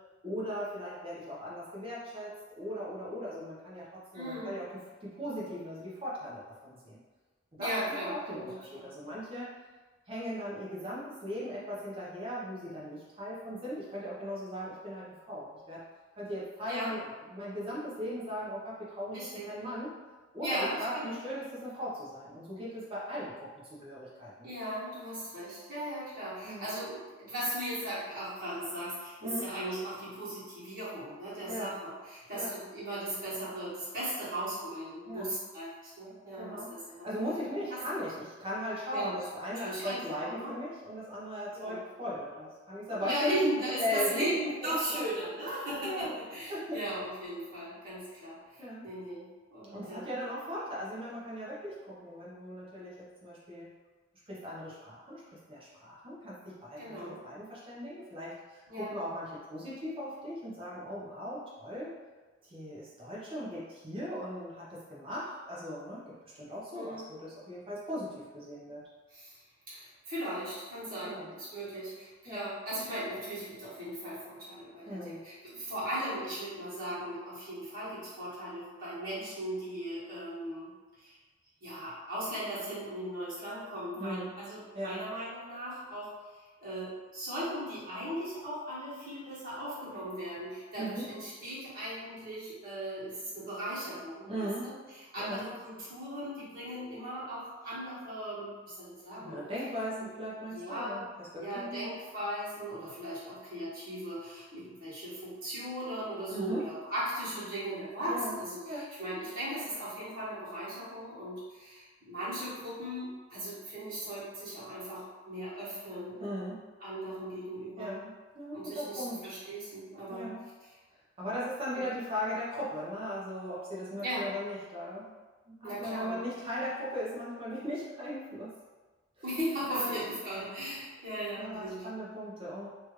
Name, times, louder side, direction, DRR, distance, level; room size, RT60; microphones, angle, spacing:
voice 1, 0.2-7.0 7.6-9.6 10.1-15.8 16.2-17.0 17.3-19.9 20.3-23.3 23.8-24.3 26.4-26.7 29.2-29.5 31.5-31.8 32.3-32.5 35.1-35.3 36.4-36.7 37.0-43.3 43.8-44.2 44.6-45.0 45.8-46.2 46.5-46.8 48.6-48.9 49.7-53.7 54.3-55.2 55.5-61.9 62.4-68.8 71.0-71.3 72.3-72.5 74.9-75.2 83.9-84.3 84.7-85.0 90.8-91.1 94.3-94.7 95.2-95.5 99.2-101.9 106.3-106.6 108.1-108.4 108.6-108.9 116.2-116.6 117.8-119.2 120.1-120.4 121.2-125.1 125.5-128.5 129.2-129.3 129.7-130.0 131.4-132.7, equal, 30° right, -7 dB, 0.8 m, -38 dB
voice 2, 4.1-4.5 7.6-8.8 16.7-16.9 19.1-19.4 20.4-21.1 24.4-37.1 37.7-37.8 38.9-39.1 39.6-40.5 41.5-41.8 43.0-48.4 48.8-50.0 56.8-57.2 58.7-58.9 66.7-67.0 69.1-69.4 69.7-80.7 81.0-81.2 81.6-86.1 86.6-94.7 95.1-98.5 98.8-99.4 100.5-101.0 101.3-116.2 116.8-117.9 118.5-120.3 121.8-121.9 124.0-124.2 125.6-126.1 129.2-132.0, right 1 dB, 45° right, -11 dB, 1.5 m, -37 dB
3.0 x 2.4 x 3.1 m, 1.3 s
head